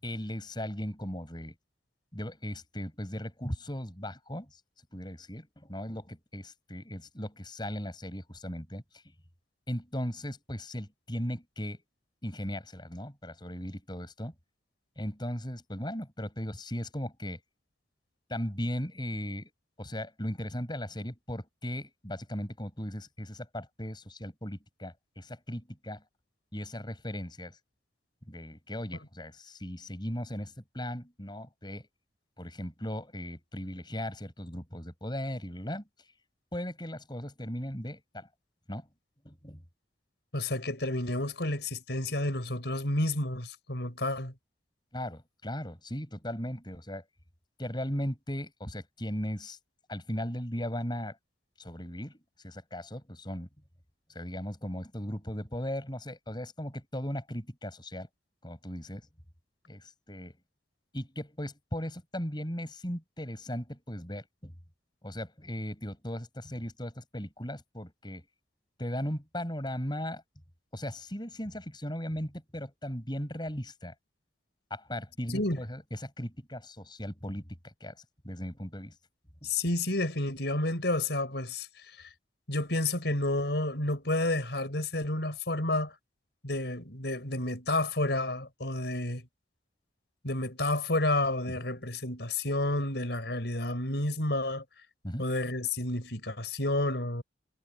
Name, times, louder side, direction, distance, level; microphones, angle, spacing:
voice 1, 0.0-1.5 2.1-4.6 4.9-9.0 9.7-11.8 12.2-14.3 15.0-17.4 18.3-19.5 19.8-26.0 26.5-27.6 28.3-31.9 32.4-35.8 36.5-38.3 38.7-38.9 39.2-39.6 44.9-47.0 47.6-49.6 49.9-51.2 51.6-53.5 54.1-58.1 58.4-59.0 59.7-60.3 60.9-64.5 65.0-68.2 68.8-70.2 70.7-73.9 74.7-77.9 78.2-78.9 95.0-95.2, equal, 25° left, 6.5 m, -37 dB
voice 2, 40.3-44.3 75.3-75.6 79.4-82.1 82.5-86.0 86.4-89.3 90.2-94.6 95.2-97.2, left 2 dB, 65° left, 5.3 m, -30 dB
head